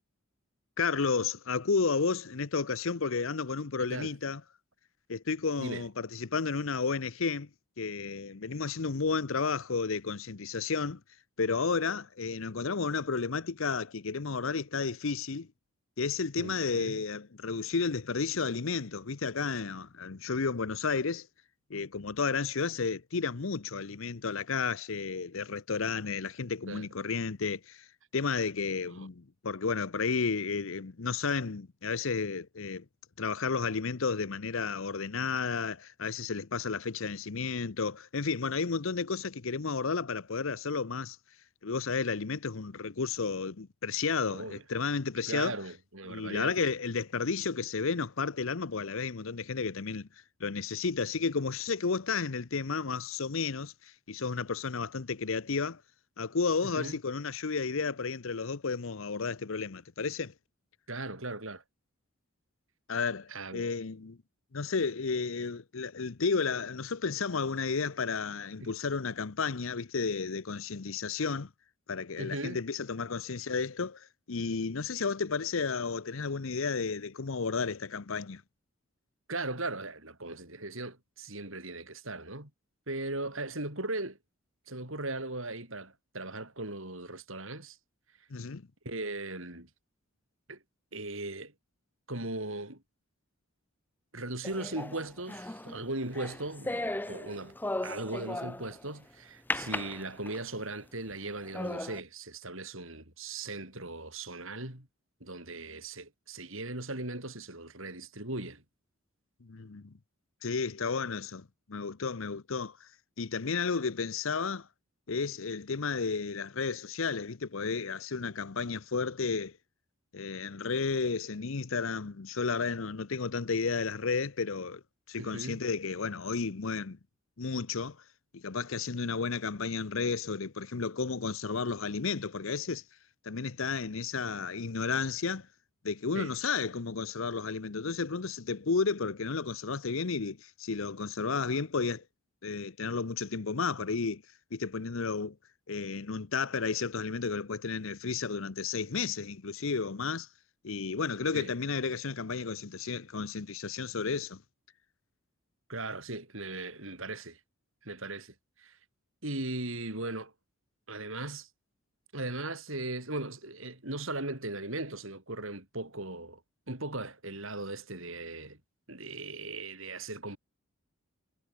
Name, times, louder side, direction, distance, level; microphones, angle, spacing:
voice 1, 0.8-4.4 5.1-7.5 7.8-11.0 11.4-15.5 16.0-21.3 21.7-27.8 28.1-32.8 33.2-41.2 41.6-45.6 46.1-50.1 50.4-55.8 56.2-60.3 62.9-64.2 64.5-71.5 71.9-78.4 88.3-88.6 109.4-109.9 110.4-112.9 113.2-114.7 115.1-119.5 120.1-124.8 125.1-127.0 127.4-128.0 128.3-132.8 133.2-135.5 135.8-142.0 142.4-144.2 144.5-145.4 145.7-150.3 150.6-154.4, left 5 dB, 65° left, 0.8 m, -32 dB
voice 2, 16.4-17.0 26.7-26.9 28.9-29.1 44.3-44.6 45.3-46.7 56.8-57.0 60.9-61.6 63.3-63.7 68.6-68.7 72.2-72.6 79.3-82.5 82.9-84.2 84.7-87.8 88.9-89.7 90.5-90.6 90.9-91.5 92.1-92.8 94.1-104.9 105.2-108.6 125.2-125.6 136.1-136.3 151.3-151.5 155.7-157.4 157.8-158.8 159.2-160.3 160.9-161.5 162.1-166.4 166.7-168.6 168.9-170.4, right 2 dB, 65° right, 7.3 m, -38 dB
sound 1, 94.4-98.8 99.5-100.6 101.1-101.2 101.5-102.0, left 1 dB, 10° left, 0.6 m, -37 dB
head